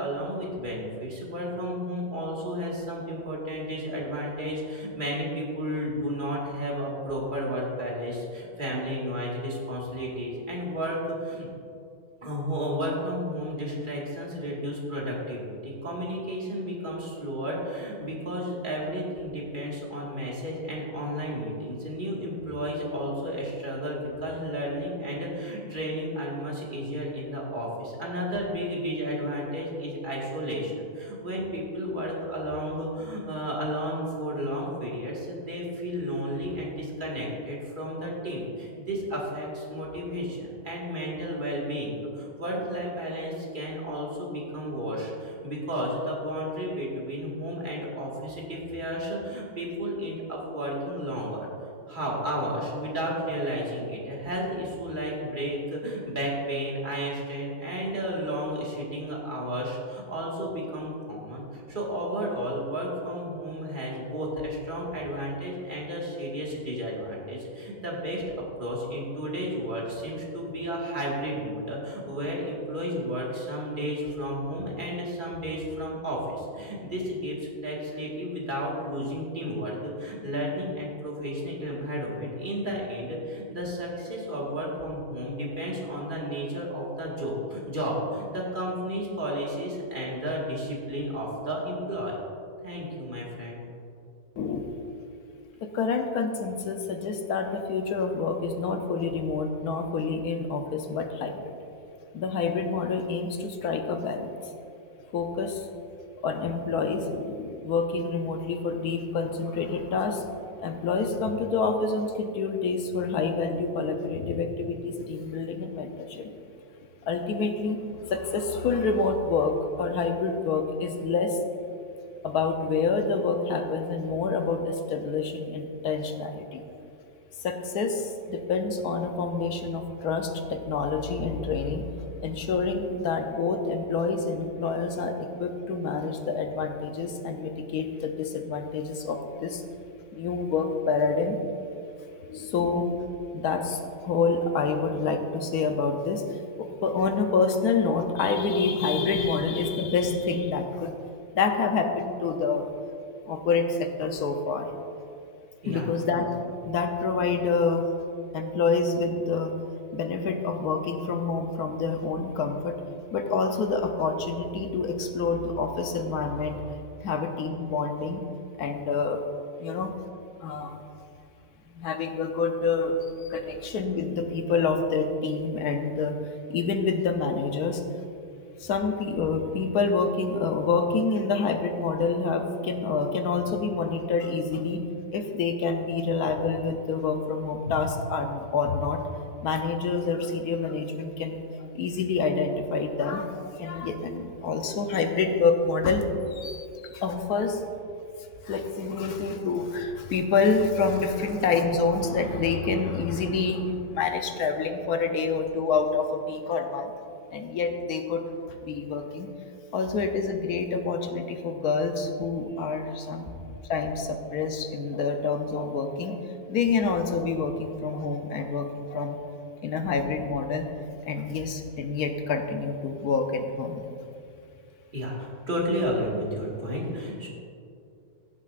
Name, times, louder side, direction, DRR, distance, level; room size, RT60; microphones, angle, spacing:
voice 1, 0.0-11.5 12.2-51.5 51.9-68.3 68.6-92.2 92.6-93.6 155.6-155.9 224.9-227.3, equal, 35° right, -4 dB, 1.9 m, -32 dB
voice 2, 94.4-94.8 95.7-101.4 102.1-104.4 105.1-105.7 106.2-110.3 110.6-116.3 117.0-117.8 118.1-121.4 122.2-126.6 127.4-131.9 132.2-139.6 140.1-141.4 142.2-143.0 143.3-150.9 151.3-152.7 153.3-154.7 155.7-156.3 156.6-157.8 158.3-159.5 159.9-162.7 163.1-168.2 168.6-169.2 169.6-169.9 170.4-170.8 171.7-176.1 176.5-177.8 178.6-184.8 185.1-189.0 189.4-196.0 196.3-197.6 198.4-206.9 207.3-208.2 208.6-209.3 209.7-213.3 213.7-216.2 216.5-219.2 219.6-220.7 221.1-223.8, left 4 dB, 85° left, 5 dB, 1.3 m, -27 dB
15.0 x 7.5 x 2.5 m, 2.5 s
omnidirectional pair, 1.6 m